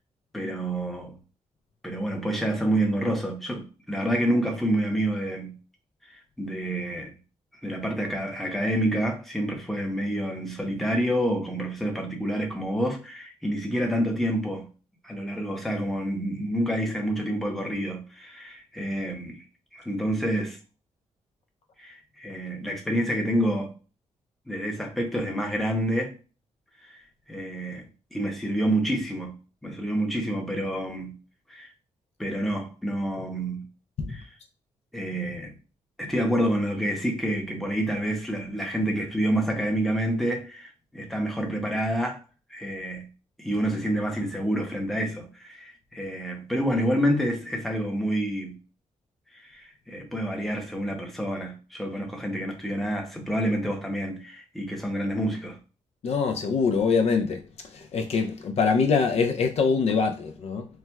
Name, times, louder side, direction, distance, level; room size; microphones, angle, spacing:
voice 1, 0.3-1.2 1.8-5.5 6.4-7.1 7.6-14.7 15.0-19.4 19.7-20.6 21.8-23.7 24.5-26.1 26.9-27.0 27.3-27.9 28.1-29.3 29.6-31.1 31.5-31.7 32.2-33.6 34.1-34.3 34.9-35.5 36.0-42.2 42.5-43.0 43.4-48.5 49.5-55.6, right 1 dB, ahead, 0.8 m, -28 dB
voice 2, 56.0-57.4 57.7-60.7, left 5 dB, 60° left, 0.5 m, -24 dB
4.3 x 2.1 x 2.2 m
cardioid pair, 110°, 13 cm